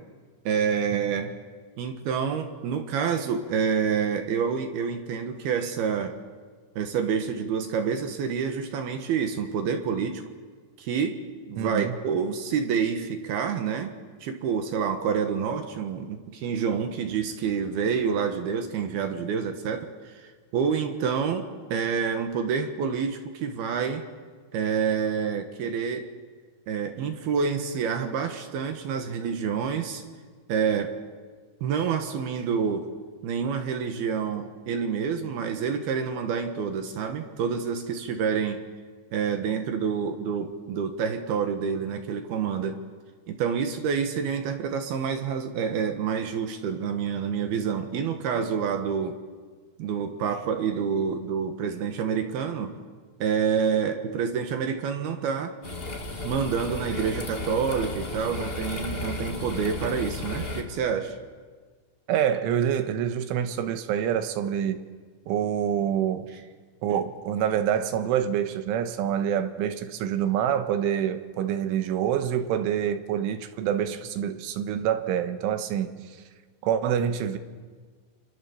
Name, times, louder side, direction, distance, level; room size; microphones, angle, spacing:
voice 1, 0.4-1.4 1.8-6.2 6.8-10.2 10.8-11.2 11.5-24.0 24.5-26.1 26.7-30.0 30.5-30.9 31.6-32.9 33.2-38.6 39.1-42.8 43.3-49.2 49.8-52.8 53.2-55.5 56.2-61.2, right 6 dB, 65° right, 2.9 m, -28 dB
voice 2, 11.6-11.9 62.1-64.9 65.3-66.3 66.8-76.1 76.6-77.4, right 9 dB, 85° right, 3.7 m, -26 dB
sound 1, 55.6-60.6, left 3 dB, 30° left, 1.1 m, -34 dB
29.5 x 26.5 x 7.2 m
omnidirectional pair, 5.6 m